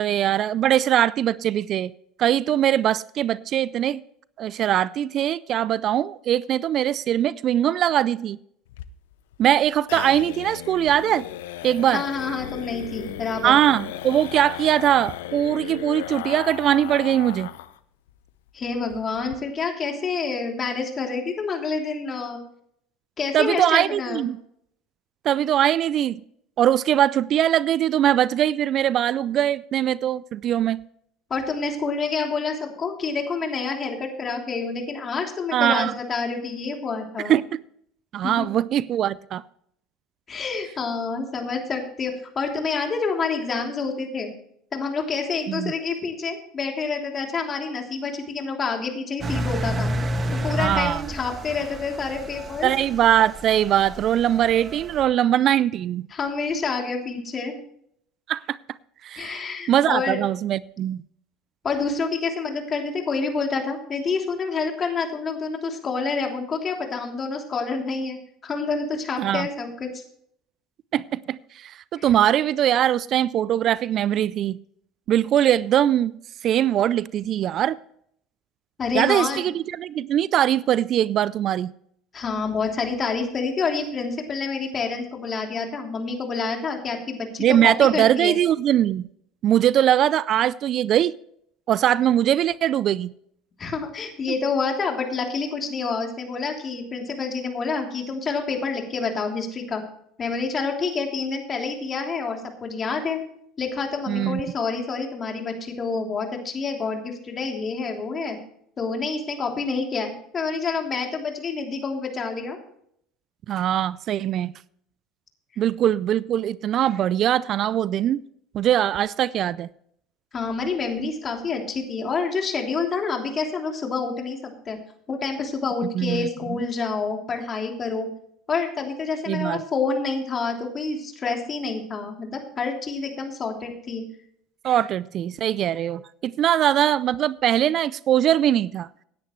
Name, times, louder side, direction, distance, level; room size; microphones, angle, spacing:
voice 1, 0.0-1.9 2.2-4.0 4.4-8.4 9.4-11.2 11.6-12.0 13.4-17.5 23.3-24.4 25.2-26.2 26.6-30.8 35.5-35.9 37.2-37.4 38.1-39.4 45.5-45.7 50.6-51.0 52.6-56.1 58.3-58.6 59.0-61.0 69.2-69.5 70.9-74.6 75.1-76.1 76.4-77.8 78.9-81.7 87.4-89.1 89.4-91.1 91.7-93.1 104.1-104.4 113.5-114.5 115.6-118.2 118.5-119.7 125.9-126.6 129.3-129.6 134.6-138.9, right 11 dB, 50° right, 0.4 m, -21 dB
sound 1, 8.7-17.8 18.1-18.2 18.5-18.6 18.9-19.4, left 13 dB, 80° left, 0.6 m, -36 dB
voice 2, 11.9-13.6 18.5-22.4 23.2-24.3 31.3-37.3 38.2-38.5 40.3-44.3 44.7-49.9 50.3-52.7 56.1-57.5 59.1-60.2 61.6-68.2 68.4-70.0 72.0-72.1 78.8-79.5 82.1-88.4 93.6-99.8 100.2-103.2 103.6-108.4 108.8-112.6 120.3-124.8 125.1-128.1 128.5-134.0, left 4 dB, 35° left, 3.1 m, -28 dB
Engine, 49.2-55.0, right 1 dB, 30° right, 1.6 m, -30 dB
17.0 x 10.0 x 3.1 m
hypercardioid pair, 75°, 0 cm